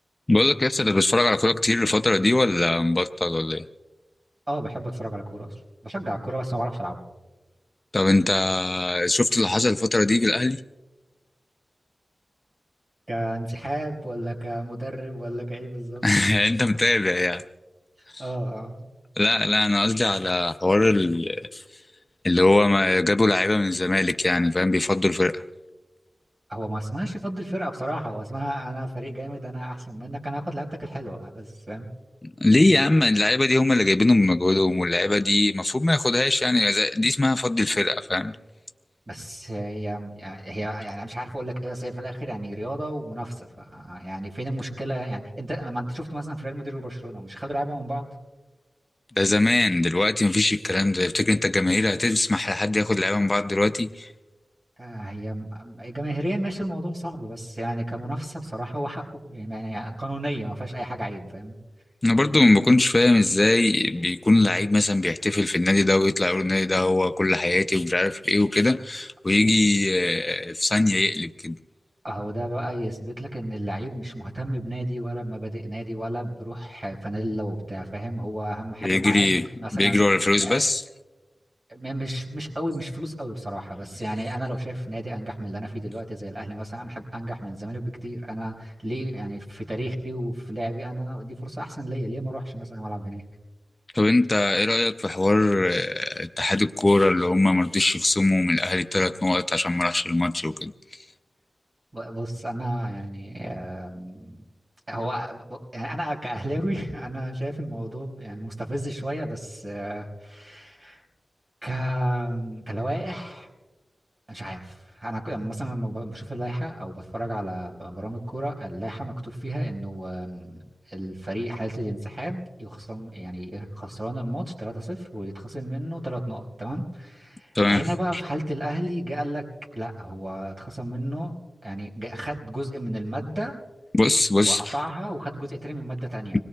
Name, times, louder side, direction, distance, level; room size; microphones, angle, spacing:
voice 1, 0.3-3.6 7.9-10.6 16.0-17.4 18.1-18.2 19.2-21.6 22.2-25.4 32.4-38.3 49.2-54.1 62.0-71.6 78.8-79.5 79.7-80.8 93.9-101.0 127.5-127.8 133.9-134.7, left 2 dB, 30° left, 0.5 m, -21 dB
voice 2, 4.5-5.5 5.8-7.0 13.1-16.3 18.2-18.9 26.5-31.9 39.1-48.1 54.8-61.5 72.0-80.0 80.4-80.6 81.7-93.2 101.9-104.4 104.9-111.0 111.6-113.5 114.3-129.4 129.7-131.3 131.6-133.5 134.4-136.4, right 1 dB, 35° right, 4.7 m, -32 dB
26.0 x 20.0 x 2.3 m
wide cardioid pair, 70°, 0 cm